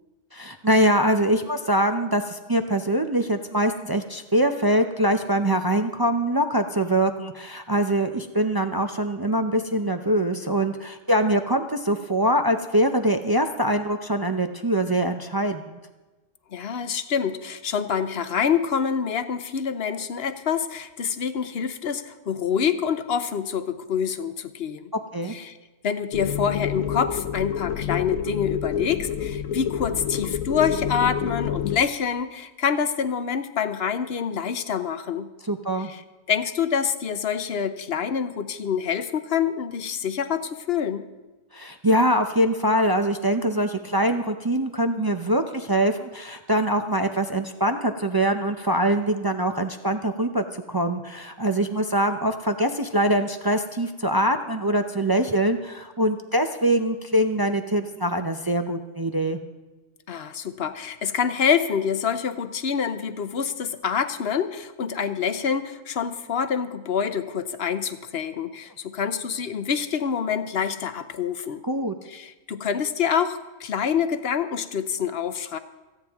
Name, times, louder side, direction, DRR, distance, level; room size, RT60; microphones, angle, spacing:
voice 1, 0.3-15.7 24.9-25.3 35.5-35.9 41.5-59.4 71.6-71.9, right 1 dB, 30° right, 6 dB, 0.4 m, -23 dB
voice 2, 16.5-24.9 25.3-25.6 25.8-35.3 35.8-36.0 36.3-41.1 60.1-71.6 72.1-75.6, left 7 dB, 55° left, 11 dB, 0.9 m, -26 dB
sound 1, 26.1-31.8, left 9 dB, 80° left, 1.1 m, -28 dB
27.5 x 9.4 x 3.5 m, 1.1 s
omnidirectional pair, 1.4 m